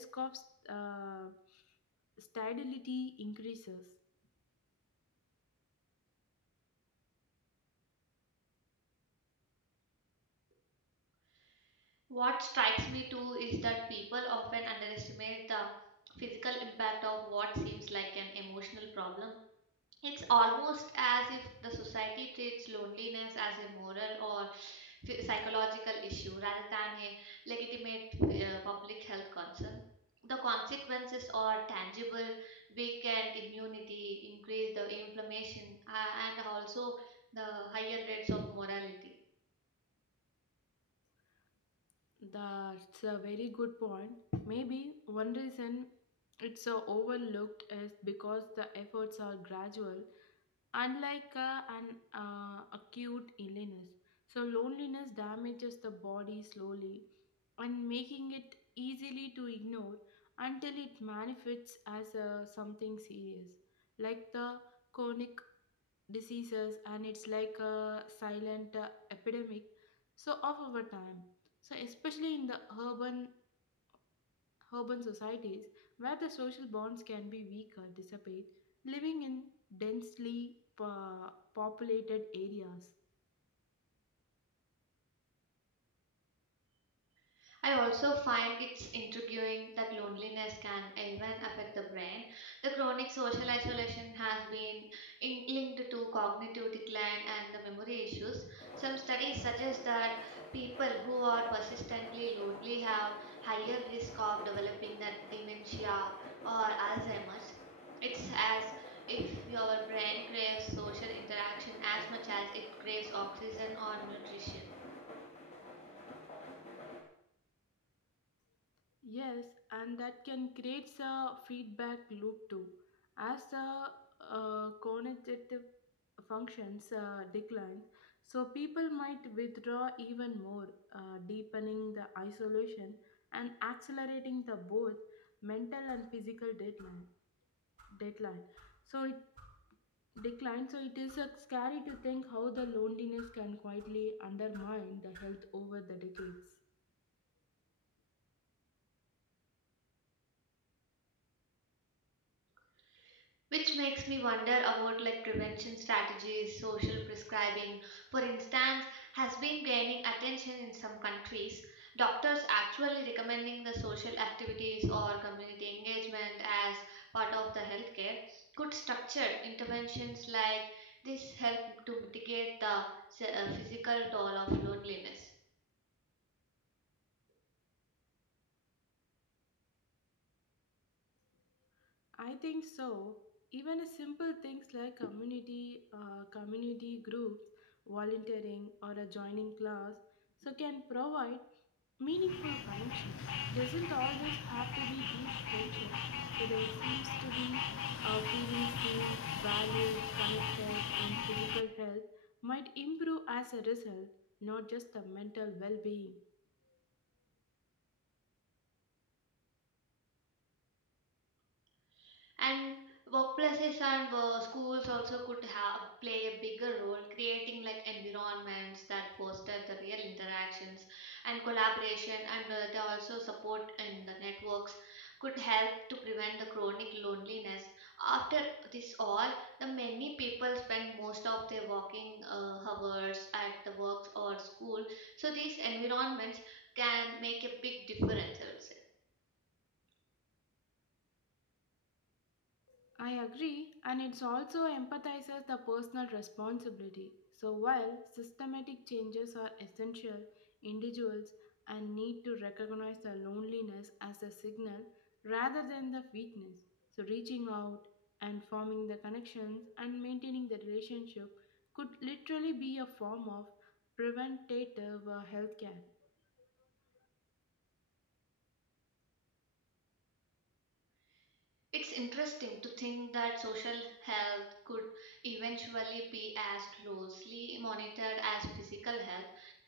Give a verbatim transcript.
risk of uh, stability increases. What strikes me too is that people often underestimate the physical impact of what seems like an emotional problem. It's almost as if the society treats loneliness as a moral or phy- psychological issue rather than a legitimate uh, public health concern. The consequences are tangible: weakened immunity, increased the inflammation, uh, and also the higher rates of mortality. That's a very good point. Maybe one reason it's so overlooked is because the efforts are gradual, unlike uh, an uh, acute illness. So, loneliness damages the body slowly and making it easily to ignore until it manifests as a, something serious, like the chronic diseases, and it's like a silent uh, epidemic so of our time, so especially in the urban urban societies where the social bonds can be weak or dissipate, living in densely po- populated areas. I also find it's intriguing that loneliness can even affect the brain. The chronic social isolation has been in- linked to cognitive decline and the memory issues. Some studies suggest that people who are persistently lonely have higher risk of developing that dementia or Alzheimer's. It's as if your brain craves social interaction as much as it craves oxygen or nutrition. Yes, and that can create a feedback loop too. As the uh, cognitive functions uh, decline, so people might withdraw even more, uh, deepening the isolation and accelerating the both mental and physical deadline. Deadline. So it decline. So it is uh, scary to think how the loneliness can quietly undermine the health over the decades. Which makes me wonder about like prevention strategies, social prescribing, for instance, has been gaining attention in some countries. Doctors actually recommending the social activities or community engagement as part of the healthcare. Could structured interventions like this help to mitigate the s- uh, physical toll of loneliness? I think so. Even a simple things like community, uh, community groups, volunteering, or a joining class, so can provide meaningful connection. It doesn't always have to be deep friendship. So there seems to be uh, feeling seen, valued, connected, and physical health might improve as a result, not just the mental well-being. And workplaces and uh, schools also could have play a bigger role, creating like environments that foster the real interactions and collaboration, and uh, they also support in the networks could help to prevent the chronic loneliness. After this all, the many people spend most of their working uh, hours at the works or school, so these environments can make a big difference, I would say. I agree, and it also empathizes the personal responsibility. So while systematic changes are essential, individuals and need to recognize the loneliness as a signal rather than the weakness. So reaching out and forming the connections and maintaining the relationship could literally be a form of preventative uh, healthcare. It's interesting to think that social health could eventually be as closely monitored as physical health.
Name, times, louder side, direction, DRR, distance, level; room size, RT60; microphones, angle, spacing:
voice 1, 0.0-1.3 2.2-3.8 42.2-45.9 46.4-50.1 50.7-53.9 54.3-57.0 57.6-58.4 58.8-60.0 60.4-63.5 64.0-64.6 64.9-65.4 66.1-69.6 70.2-71.2 71.7-73.3 74.7-75.7 76.0-78.4 78.8-80.5 80.8-82.8 119.0-122.7 123.2-125.7 126.3-133.0 133.3-135.0 135.4-137.0 137.9-138.4 138.9-139.2 140.2-146.4 182.2-183.2 183.5-187.4 187.9-190.0 190.4-191.4 192.0-193.2 193.5-195.9 196.4-197.7 198.0-202.1 202.4-204.1 204.4-206.2 242.9-247.1 247.4-250.3 250.6-251.3 251.7-254.9 255.2-256.5 257.0-257.8 258.2-261.3 261.7-263.5 264.0-265.8, left 5 dB, 75° left, 14 dB, 0.9 m, -40 dB
voice 2, 12.1-15.7 16.1-19.4 20.0-29.8 30.2-39.1 87.4-107.5 108.0-114.7 153.0-153.1 153.5-172.9 173.1-175.3 212.0-212.8 213.1-238.7 271.7-279.5, right 3 dB, 60° right, 2 dB, 2.7 m, -37 dB
sound 1, 98.6-117.0, left 1 dB, 30° left, 2.4 m, -51 dB
sound 2, 135.9-136.1 136.8-137.1 137.8-137.9 138.5-138.7 139.3-139.5 140.1-140.3 140.9-141.2 141.9-142.0 142.5-142.7 143.2-143.4 143.8-144.0 144.5-144.7 145.1-145.4 146.1-146.3, right 3 dB, 35° right, 4.3 m, -56 dB
sound 3, 192.1-201.6, left 9 dB, 60° left, 0.5 m, -39 dB
12.0 x 11.5 x 4.4 m, 0.73 s
head